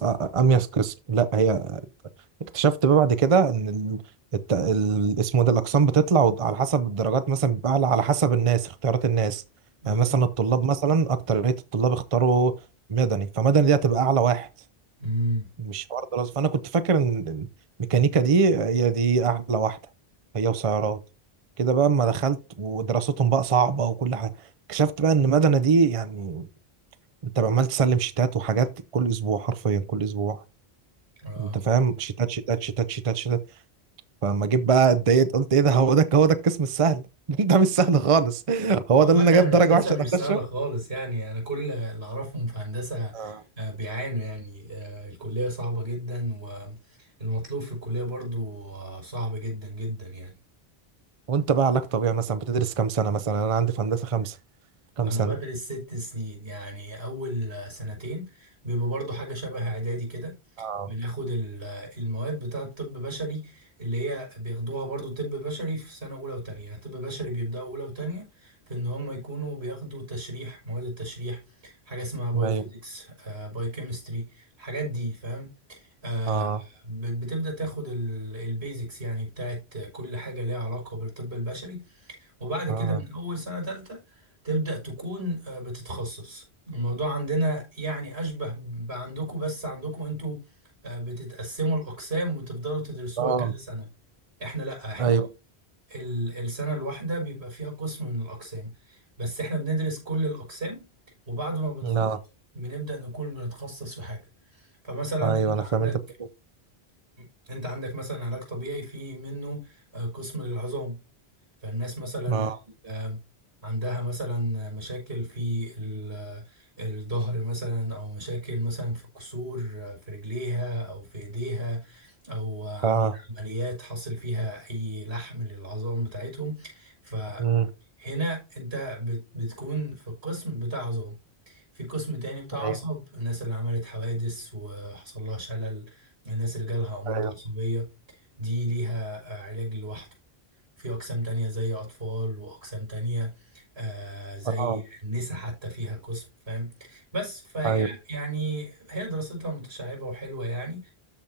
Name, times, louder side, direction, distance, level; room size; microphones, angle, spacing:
voice 1, 0.0-1.8 2.5-4.0 4.5-9.4 9.9-12.5 12.9-14.5 15.6-17.5 17.8-19.8 20.3-21.0 21.6-24.3 24.7-26.5 27.2-30.4 31.4-33.4 34.2-37.0 37.3-39.8 40.3-40.4 43.1-43.4 51.3-54.4 55.0-55.3 60.6-60.9 72.3-72.6 76.3-76.6 82.7-83.0 93.2-93.5 95.0-95.3 101.8-102.2 105.2-105.9 112.3-112.6 122.8-123.1 127.4-127.7 132.6-132.8 137.1-137.3 144.4-144.8 147.6-147.9, right 6 dB, 40° right, 0.6 m, -22 dB
voice 2, 9.8-10.2 15.0-15.5 31.2-31.6 39.0-50.3 55.0-90.4 90.8-93.9 94.4-95.2 95.9-100.9 101.3-102.1 102.5-104.2 104.5-106.0 107.2-111.0 111.6-113.2 113.6-127.5 128.0-131.2 131.5-137.9 138.4-140.1 140.8-150.9, right 1 dB, 90° right, 5.9 m, -32 dB
13.0 x 5.1 x 2.8 m
omnidirectional pair, 1.1 m